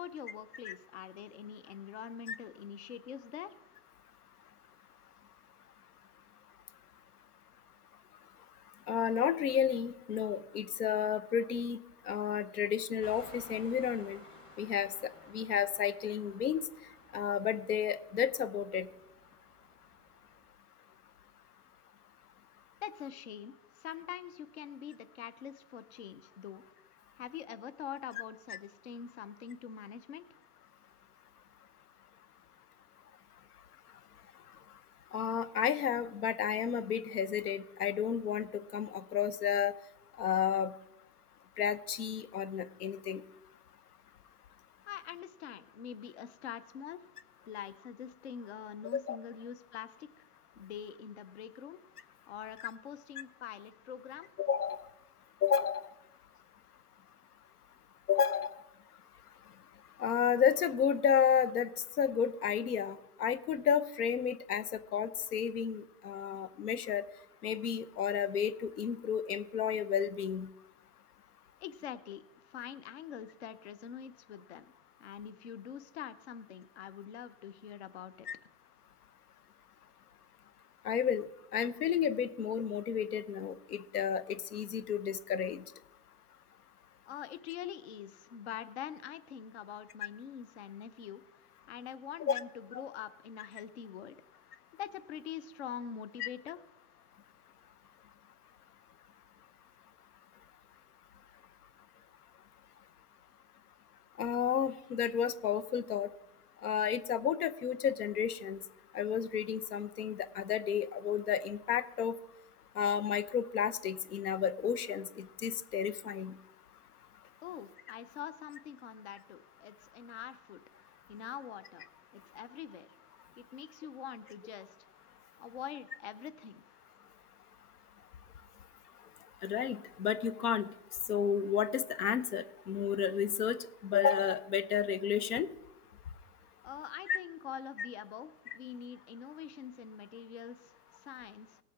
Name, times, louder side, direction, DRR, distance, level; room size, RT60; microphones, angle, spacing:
voice 1, 0.0-3.6 22.8-26.6 27.1-30.3 44.9-47.1 47.5-50.3 50.6-51.8 52.3-54.3 71.6-74.7 75.0-78.3 87.1-91.2 91.7-94.2 94.8-96.6 117.4-120.6 121.1-121.9 122.1-122.9 123.4-124.7 125.4-126.6 136.6-141.6, left 9 dB, 45° left, 15 dB, 0.6 m, -45 dB
voice 2, 8.9-11.8 12.1-14.2 14.6-16.6 17.1-18.9 35.1-39.7 40.2-40.7 41.6-43.2 48.9-49.2 54.4-54.8 55.4-55.9 58.1-58.5 60.0-61.7 62.0-64.6 64.9-67.0 67.4-70.5 78.3-78.4 80.8-81.3 81.5-85.6 92.3-92.4 92.7-92.8 96.2-96.3 104.2-106.1 106.6-108.6 108.9-112.1 112.8-116.3 129.4-130.7 131.1-135.5 137.1-137.2, left 8 dB, 75° left, 14 dB, 1.0 m, -31 dB
sound 1, 13.0-20.5, left 2 dB, 10° left, 1.0 m, -56 dB
18.5 x 7.4 x 3.6 m, 0.89 s
hypercardioid pair, 160°, 46 cm